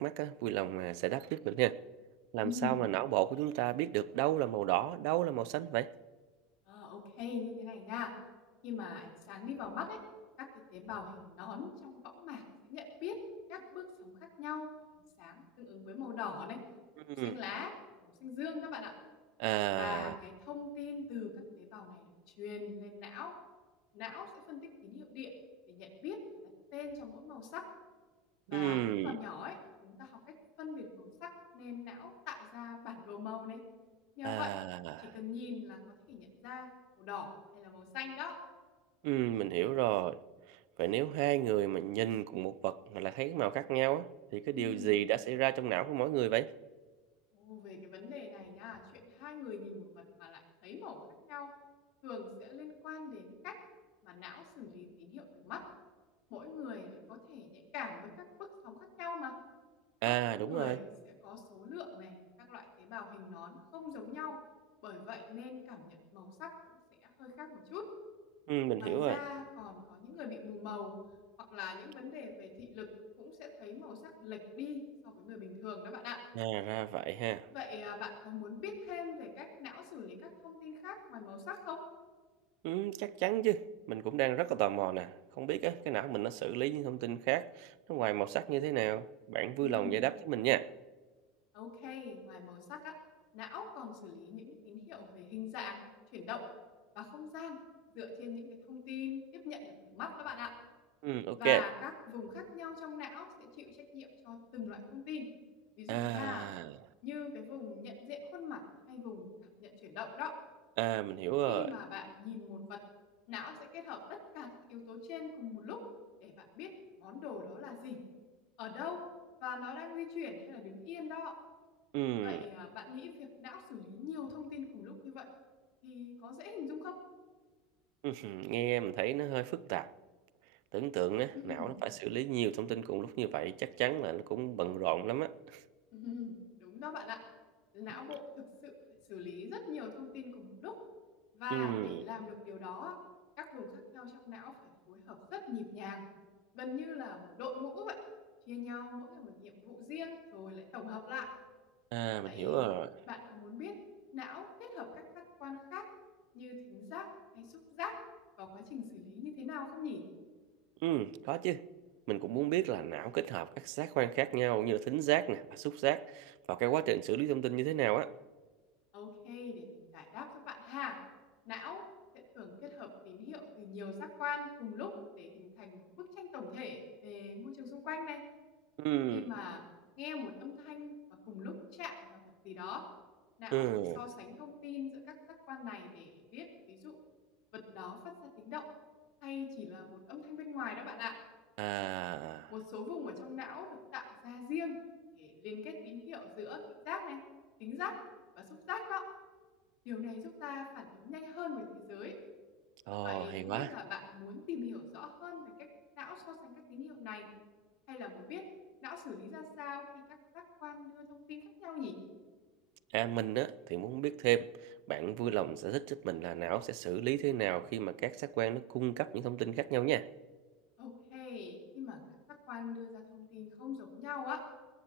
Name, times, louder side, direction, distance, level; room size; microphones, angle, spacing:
voice 1, 0.0-1.8 2.3-5.9 17.1-17.4 19.4-20.1 28.5-29.2 34.2-35.1 39.0-40.2 40.5-46.5 60.0-60.8 68.5-69.2 76.4-77.5 82.6-90.7 101.0-101.6 105.9-106.7 110.8-111.7 121.9-122.4 128.0-129.9 130.7-135.6 141.5-142.0 151.9-152.9 160.8-161.6 162.1-168.1 178.8-179.3 183.5-184.0 191.6-192.5 202.9-203.7 212.9-220.1, right 16 dB, 70° right, 0.5 m, -33 dB
voice 2, 2.4-2.8 6.7-8.1 8.6-10.0 10.4-13.2 13.5-14.7 15.2-16.6 17.2-17.7 18.0-18.9 19.8-23.3 23.9-25.3 25.7-26.2 26.7-27.6 28.5-29.6 29.8-30.2 30.6-33.6 34.2-34.5 35.0-35.8 36.1-36.7 37.0-38.4 44.5-45.0 47.3-51.5 52.0-53.6 54.0-55.6 56.3-58.1 58.4-59.3 60.0-62.2 62.5-64.4 64.8-66.5 67.0-67.9 68.8-70.9 71.4-72.9 73.2-76.2 77.5-81.8 89.6-90.0 91.5-92.9 93.3-95.8 96.1-96.4 96.9-97.6 97.9-100.5 101.4-105.3 105.8-106.5 107.0-108.6 108.9-109.3 109.6-110.4 111.5-112.8 113.3-115.8 116.2-116.7 117.0-118.0 118.6-119.0 119.4-121.3 122.2-125.2 125.8-127.0 131.3-131.8 135.9-137.2 137.7-138.7 139.1-140.8 141.3-143.0 143.4-146.0 146.5-148.0 148.5-151.3 152.2-152.6 153.1-153.7 154.1-155.9 156.3-157.1 157.3-158.0 158.4-160.0 168.9-171.0 171.5-171.8 172.1-178.2 179.1-179.6 180.0-180.9 181.3-182.8 183.4-183.7 183.9-187.0 187.5-188.7 189.2-191.2 192.5-194.8 195.1-196.6 196.8-197.2 197.6-198.0 198.4-199.1 199.8-202.1 203.0-205.5 206.0-207.3 207.9-208.4 208.8-210.0 210.3-212.0 220.8-222.0 222.5-224.4, left 6 dB, 65° left, 3.9 m, -43 dB
20.5 x 18.5 x 3.0 m
supercardioid pair, 135°, 0 cm